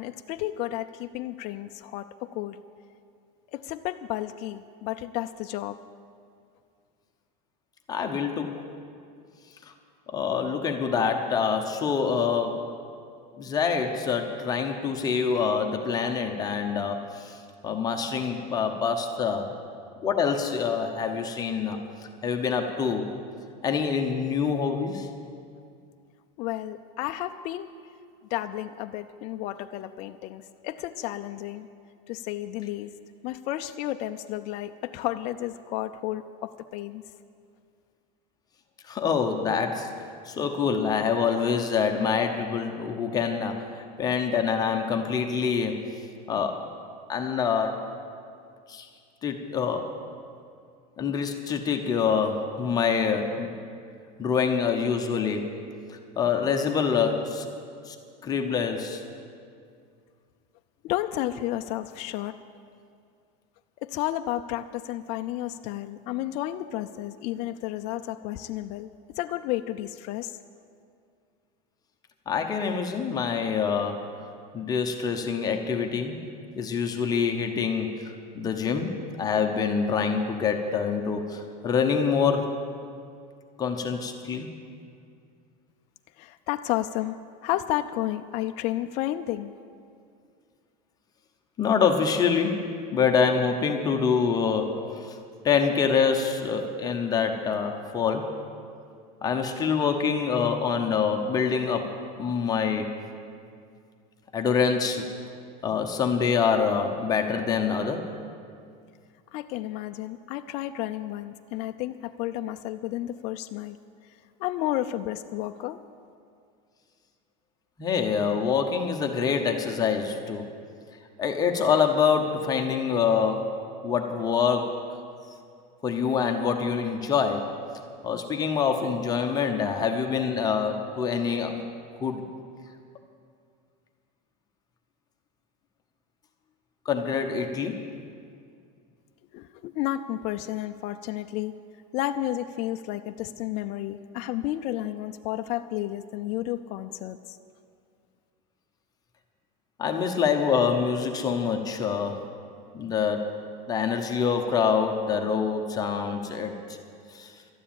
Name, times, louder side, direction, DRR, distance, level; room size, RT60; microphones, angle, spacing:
voice 1, 0.0-2.6 3.5-5.8 26.4-27.7 28.3-31.7 32.1-32.9 33.2-37.0 60.8-62.4 63.8-68.9 69.2-70.4 86.2-87.2 87.4-89.5 109.3-113.8 114.4-115.8 139.3-141.5 141.9-147.4, left 14 dB, 35° left, 7 dB, 0.3 m, -32 dB
voice 2, 7.9-8.6 10.1-12.8 13.4-19.5 20.0-21.8 22.2-23.1 23.6-25.1 38.9-39.9 40.3-45.9 46.3-46.7 47.1-47.9 48.7-48.9 49.2-49.9 51.0-53.5 54.2-55.6 55.9-57.5 57.9-58.0 58.2-59.0 72.3-74.2 74.5-76.2 76.5-82.6 83.6-84.5 91.6-95.2 95.4-98.4 99.2-102.9 104.3-105.1 105.6-108.1 117.8-120.5 121.2-123.6 123.8-124.8 125.8-127.6 128.0-131.7 132.0-132.2 136.8-137.8 149.8-152.3 152.7-153.4 153.7-156.8 157.1-157.3, left 6 dB, 20° left, 4 dB, 0.8 m, -26 dB
12.5 x 9.9 x 8.8 m, 2.3 s
supercardioid pair, 160°, 20 cm